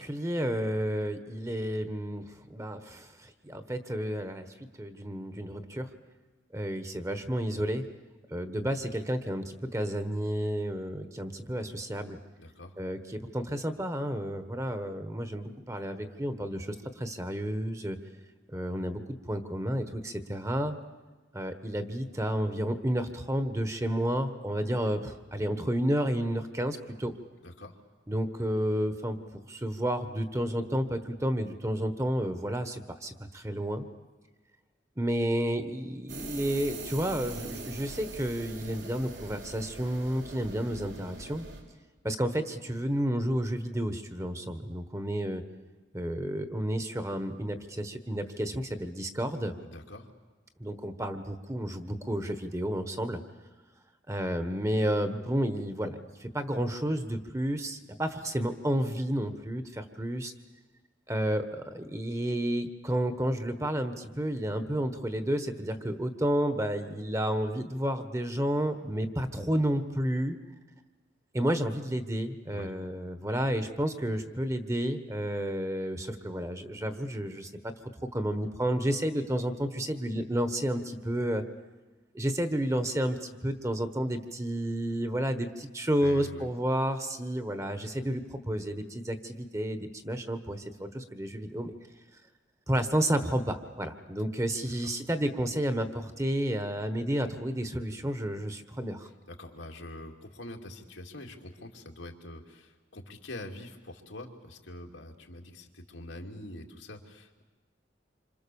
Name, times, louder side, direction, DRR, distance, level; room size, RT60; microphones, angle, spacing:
voice 1, 0.0-4.4 4.8-5.9 6.5-7.8 8.3-12.2 12.8-18.0 18.5-19.0 19.2-20.8 21.3-27.1 28.1-29.2 29.5-33.8 35.0-41.4 42.0-45.4 45.9-49.5 50.6-53.2 54.1-60.3 61.1-70.4 71.3-77.5 78.1-81.4 82.1-91.7 92.7-99.1, equal, 15° right, 9 dB, 1.2 m, -31 dB
voice 2, 12.4-12.7 27.4-27.8 49.6-50.1 72.5-72.7 86.0-86.5 94.7-94.8 99.3-107.4, left 1 dB, 85° left, 2 dB, 2.6 m, -44 dB
sound 1, 36.1-41.6, right 3 dB, 85° right, 5.0 m, -43 dB
27.0 x 26.0 x 7.1 m, 1.3 s
head